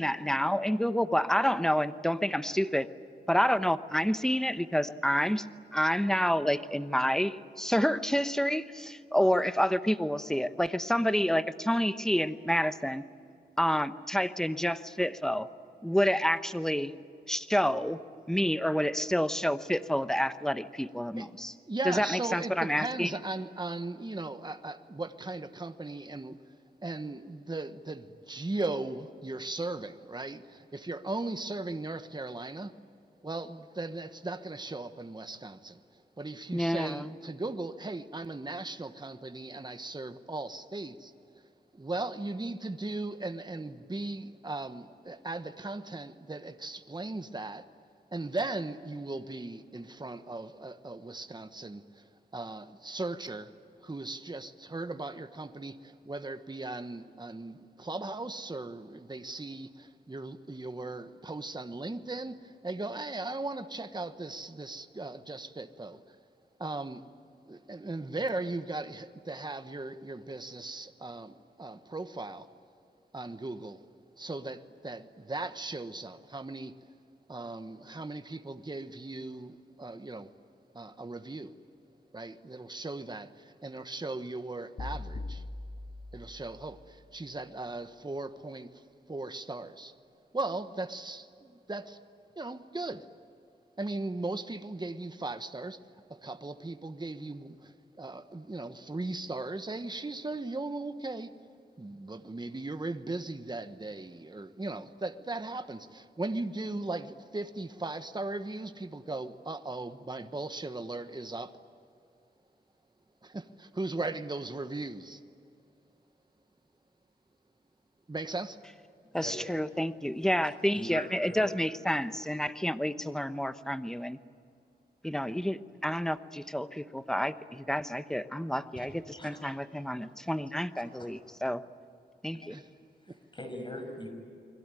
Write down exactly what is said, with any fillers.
that now in Google, but I don't know, and don't think I'm stupid, but I don't know if I'm seeing it because I'm I'm now like in my search history, or if other people will see it. Like if somebody, like if Tony T in Madison um, typed in just FitFo, would it actually show me, or would it still show FitFo the athletic people the most? Yeah, does that make so sense? What I'm asking? On, on you know uh, uh, what kind of company and and the the geo you're serving, right? If you're only serving North Carolina, well, then it's not going to show up in Wisconsin. But if you yeah. say to Google, hey, I'm a national company and I serve all states, well, you need to do and, and be, um, add the content that explains that, and then you will be in front of a, a Wisconsin uh, searcher who has just heard about your company, whether it be on, on Clubhouse or they see your your posts on LinkedIn. They go, hey, I want to check out this this uh, Just FitFo. Um, and, and there you've got to have your your business um, uh, profile on Google so that that that shows up. How many um, how many people gave you uh, you know uh, a review, right? It'll show that, and it'll show your average. It'll show, oh, she's at uh, four point four stars. Well, that's that's you know good. I mean, most people gave you five stars. A couple of people gave you uh, you know three stars. Hey, she's you're okay, but maybe you're very busy that day, or you know that that happens. When you do like fifty five-star reviews, people go, uh-oh, my bullshit alert is up. Who's writing those reviews? Make sense? That's true. Thank you. Yeah, thank you. It does make sense, and I can't wait to learn more from you. And you know, you did. I don't know if you told people, but I, you guys, I get. I'm lucky. I get to spend time with him on the twenty-ninth, I believe. So, thank you. Katie,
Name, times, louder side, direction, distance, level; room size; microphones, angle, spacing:
voice 1, 0.0-2.9 3.3-5.4 5.7-13.0 13.6-15.5 15.8-16.9 17.3-18.0 18.3-21.5 21.8-23.1 36.5-37.1 119.1-124.2 125.0-131.6 132.2-132.6, equal, 5° left, 1.0 m, -29 dB
voice 2, 21.7-26.4 26.8-32.7 33.2-35.8 36.2-41.1 41.7-47.7 48.1-53.5 53.8-66.2 66.6-67.0 67.5-72.5 73.1-73.8 74.2-76.7 77.3-80.3 80.7-81.5 82.1-85.4 86.1-89.9 90.3-92.0 92.3-93.1 93.8-95.8 96.1-101.3 101.8-111.6 113.2-115.2 118.1-118.6 132.5-132.7 133.1-133.2, right 2 dB, 25° right, 1.2 m, -38 dB
sound 1, 84.8-87.0, left 2 dB, 65° left, 1.6 m, -41 dB
voice 3, 120.7-121.5 128.7-128.9 129.1-129.5 132.3-132.5 133.0-134.1, equal, 25° left, 6.3 m, -41 dB
29.5 x 22.0 x 9.2 m
wide cardioid pair, 85°, 18 cm